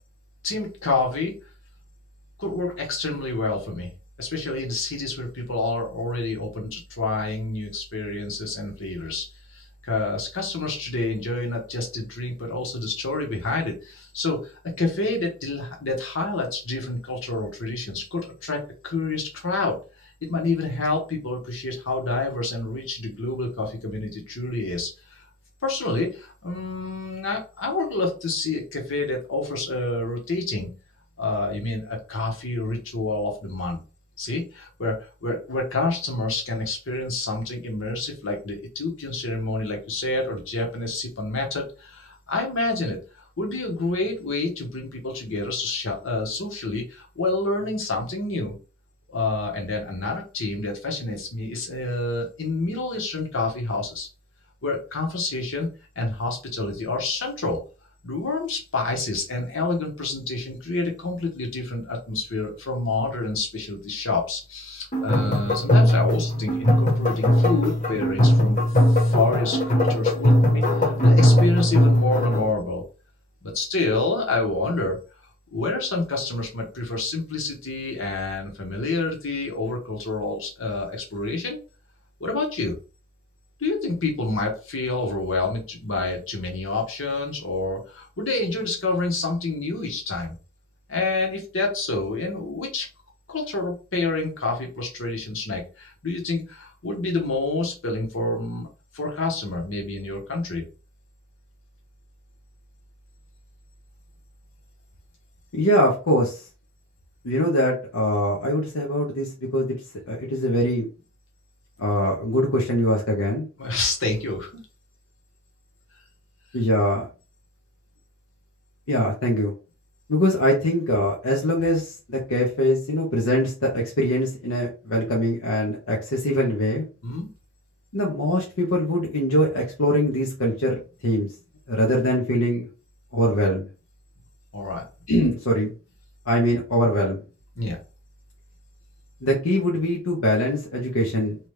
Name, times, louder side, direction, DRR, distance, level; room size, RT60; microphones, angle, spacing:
voice 1, 0.4-1.3 2.4-3.9 4.2-9.2 9.5-14.5 14.8-19.8 20.2-24.9 25.6-30.7 31.2-33.8 34.2-34.9 35.2-43.0 43.4-48.5 49.1-54.1 54.6-55.7 56.0-57.6 58.0-68.6 68.9-72.8 73.4-75.0 75.5-81.6 82.2-82.8 83.6-90.3 90.9-92.9 93.3-98.7 98.9-100.6 113.6-114.5 127.0-127.3 134.5-134.8 137.6-137.8, left 3 dB, 70° left, 1 dB, 1.0 m, -28 dB
sound 1, 64.9-72.5, left 1 dB, 40° left, 1.0 m, -19 dB
voice 2, 105.5-106.4 107.2-109.7 110.1-110.9 111.8-113.5 116.5-117.1 118.9-119.5 120.1-126.9 127.9-131.3 131.7-132.7 133.1-133.7 135.1-135.7 136.3-137.2 139.2-141.4, equal, 85° left, -2 dB, 0.7 m, -22 dB
2.9 x 2.3 x 3.2 m, 0.33 s
head